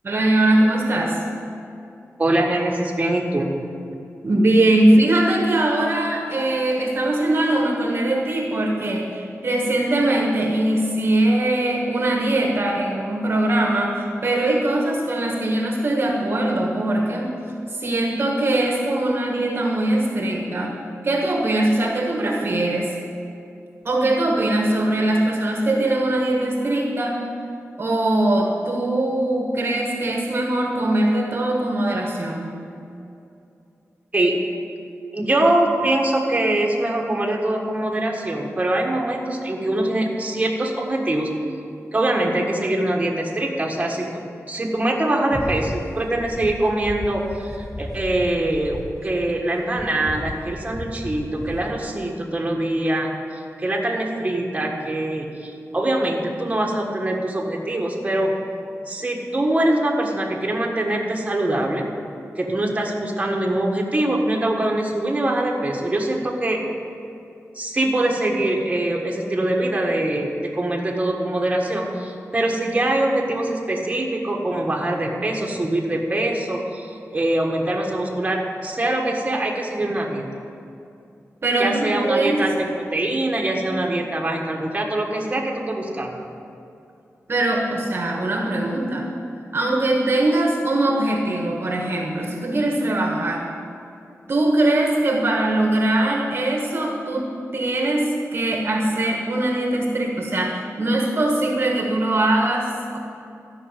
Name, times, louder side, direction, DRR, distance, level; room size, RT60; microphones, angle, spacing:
voice 1, 0.0-1.2 4.2-17.3 17.7-20.8 21.0-22.9 23.8-27.2 27.8-32.6 81.4-82.4 87.3-89.1 89.5-93.5 94.3-103.0, right 1 dB, 45° right, 0 dB, 1.4 m, -21 dB
voice 2, 2.2-3.5 34.1-34.4 35.1-41.3 41.9-58.3 58.9-61.8 62.4-66.6 67.5-80.2 81.6-86.2, right 1 dB, 25° right, -1 dB, 1.6 m, -23 dB
sound 1, 45.3-49.5 49.8-51.9, left 1 dB, 5° left, 0.5 m, -34 dB
13.5 x 6.1 x 9.1 m, 2.6 s
wide cardioid pair, 125°, 5 cm